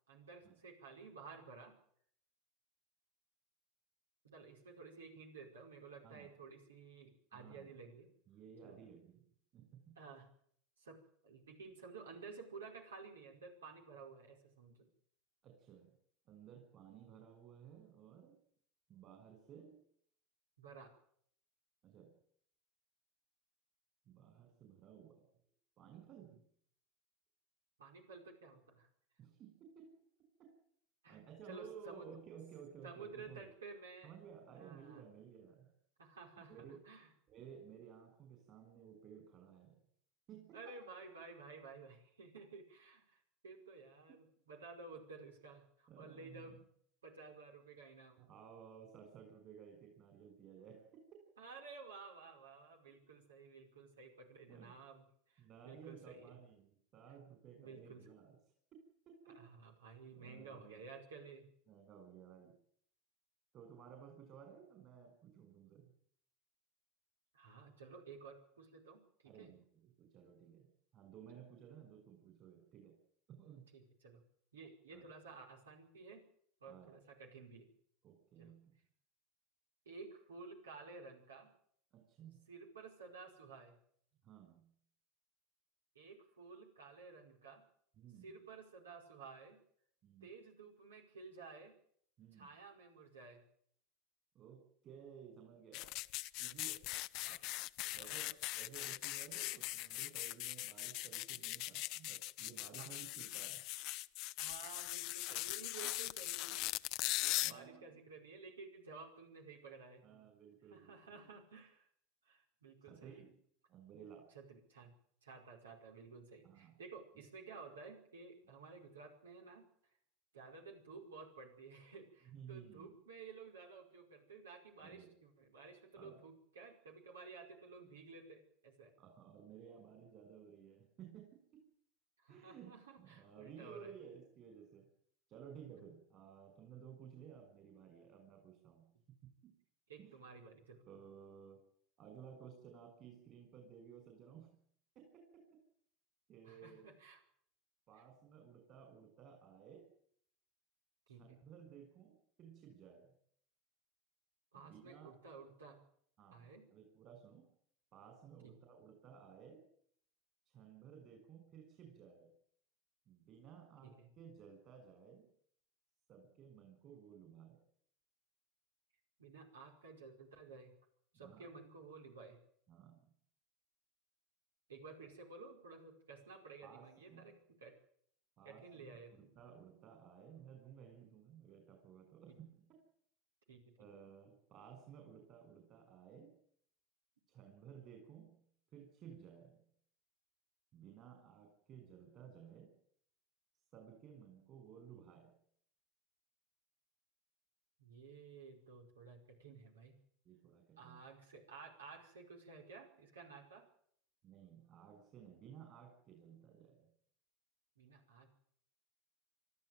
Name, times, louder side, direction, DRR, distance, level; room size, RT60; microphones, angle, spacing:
voice 1, 0.1-1.8 4.2-8.1 8.6-8.8 10.0-10.3 10.8-14.9 20.6-20.9 26.3-26.4 27.8-28.9 31.0-31.2 31.5-32.1 32.8-34.1 34.5-35.0 36.0-37.1 40.5-46.5 47.0-48.3 51.4-55.0 55.3-56.3 57.5-58.1 59.3-61.5 67.3-69.5 73.7-74.2 74.5-76.2 76.6-77.7 78.4-78.5 79.8-81.5 82.5-83.8 85.9-87.6 88.2-89.6 90.2-91.7 92.4-93.4 97.2-97.4 97.8-98.3 102.8-103.0 103.3-103.4 104.4-110.0 110.7-111.9 112.2-113.2 114.3-115.0 115.2-119.7 120.3-128.9 132.2-133.9 139.9-140.8 146.4-147.2 151.1-151.4 154.5-155.8 156.3-156.6 158.4-158.5 163.8-164.1 169.2-170.7 171.1-172.4 174.7-177.7 178.4-179.3 182.3-182.4 183.5-183.8 197.8-199.9 200.8-203.7 207.8-208.3, right 4 dB, 85° right, 2 dB, 5.1 m, -54 dB
voice 2, 7.3-7.7 8.3-10.0 15.4-15.9 16.3-18.4 18.9-19.8 21.8-22.2 24.1-25.3 25.8-26.5 29.2-30.5 31.1-33.5 34.0-35.7 36.5-36.8 37.3-39.8 40.3-40.8 45.9-46.6 48.2-51.2 54.5-54.7 55.4-58.3 58.7-59.4 60.1-60.9 61.7-62.6 63.5-65.9 69.2-73.0 73.3-73.7 74.9-75.1 76.7-76.9 78.0-78.8 81.9-82.5 84.2-84.7 88.0-88.3 90.0-90.3 92.2-92.5 94.3-96.0 96.4-96.9 98.0-103.6 107.2-108.0 110.0-111.3 112.9-113.4 113.7-114.3 116.4-116.8 122.3-122.9 124.8-125.1 126.0-126.2 129.0-131.7 132.3-134.9 135.3-138.9 139.2-139.6 140.0-140.3 140.9-141.6 142.0-144.6 144.9-145.6 146.3-146.9 147.9-149.9 151.1-153.1 154.5-155.1 156.2-157.5 157.9-159.6 160.5-162.3 163.1-165.3 166.1-167.6 171.1-171.5 172.7-173.1 176.6-177.3 178.4-182.8 183.8-186.4 187.3-189.7 190.7-192.7 193.7-195.4 200.2-201.0 204.2-206.9, right 8 dB, 45° right, 4 dB, 6.3 m, -57 dB
sound 1, 95.7-107.5, left 19 dB, 60° left, 0.8 m, -40 dB
25.0 x 14.0 x 9.1 m, 0.64 s
hypercardioid pair, 85°, 0 cm